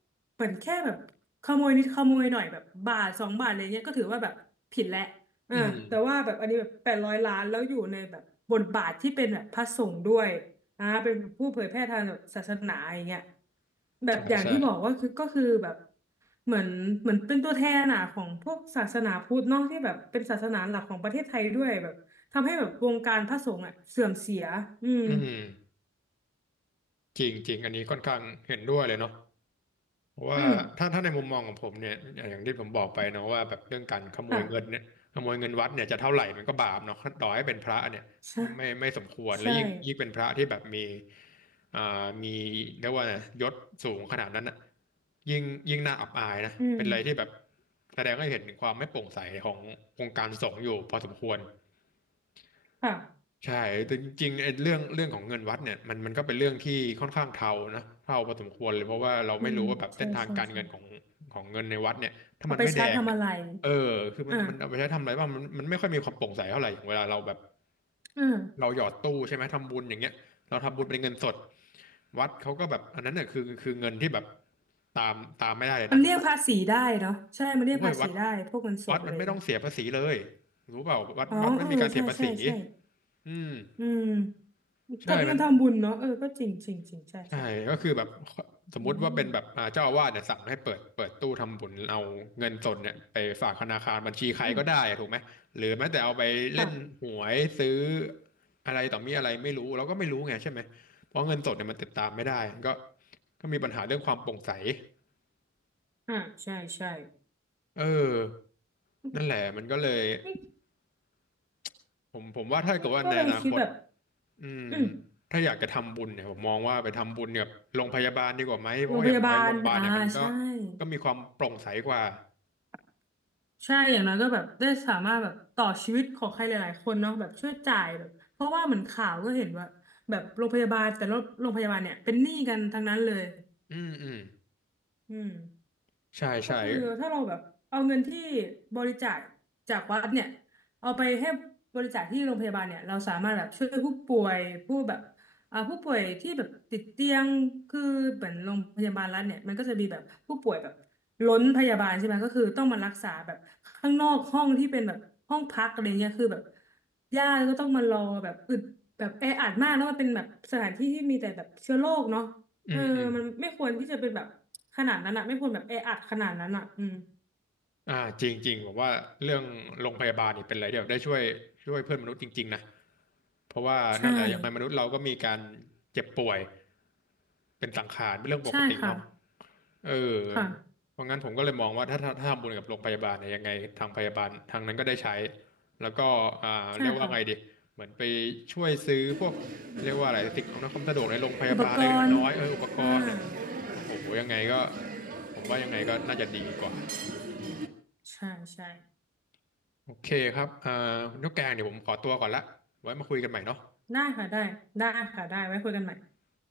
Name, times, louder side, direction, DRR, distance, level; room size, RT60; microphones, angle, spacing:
voice 1, 0.4-1.0 1.4-4.4 4.7-5.1 5.5-8.2 8.5-10.4 10.8-13.2 14.0-15.8 16.5-21.9 22.3-25.2 30.4-30.6 34.3-34.5 38.4-38.6 39.4-39.8 46.6-47.0 52.8-53.1 59.4-59.7 60.0-60.6 62.6-63.6 64.3-64.6 68.2-68.5 75.9-79.2 81.3-82.7 83.8-84.3 84.9-87.5 88.8-89.2 94.4-94.6 96.6-96.7 106.1-107.1 109.0-109.2 110.2-110.3 112.8-113.7 114.7-115.0 118.9-120.8 123.6-128.1 128.4-129.7 130.1-133.3 135.1-135.5 136.5-137.4 137.7-139.3 139.7-140.3 140.8-141.4 141.7-145.0 145.5-150.0 150.3-150.7 151.2-153.4 153.6-155.0 155.3-156.4 157.1-158.7 159.0-162.3 162.7-164.3 164.7-167.0 173.9-174.5 178.5-179.0 180.3-180.5 186.8-187.1 191.5-192.2 192.8-193.3 198.1-198.8 203.9-206.0, right 1 dB, 15° right, 10 dB, 1.2 m, -29 dB
voice 2, 5.5-6.0 14.2-14.6 25.1-25.5 27.2-29.1 30.2-34.8 35.1-38.0 38.4-41.3 41.7-43.5 43.8-44.5 45.3-47.3 48.0-51.5 53.4-61.0 61.3-63.1 63.6-67.3 68.6-70.1 70.5-71.3 71.8-74.2 74.9-76.0 77.7-78.1 78.9-80.3 80.7-82.5 83.3-83.6 85.0-85.4 87.3-88.3 88.7-98.1 98.6-100.6 101.1-102.8 103.4-104.8 107.8-108.3 109.1-110.2 112.1-113.6 114.4-114.9 115.3-117.5 117.7-120.3 120.8-122.2 133.7-134.3 136.1-136.9 162.7-163.1 167.9-171.4 171.7-172.6 173.5-175.7 175.9-176.5 177.6-178.9 179.8-180.4 181.0-185.3 185.8-187.4 187.8-189.3 189.8-193.1 193.7-194.7 195.4-196.8 200.0-202.4 202.8-203.6, left 4 dB, 40° left, 13 dB, 0.9 m, -31 dB
sound 1, 189.1-197.7, right 2 dB, 40° right, 1.7 m, -37 dB
25.0 x 23.5 x 2.4 m, 0.38 s
head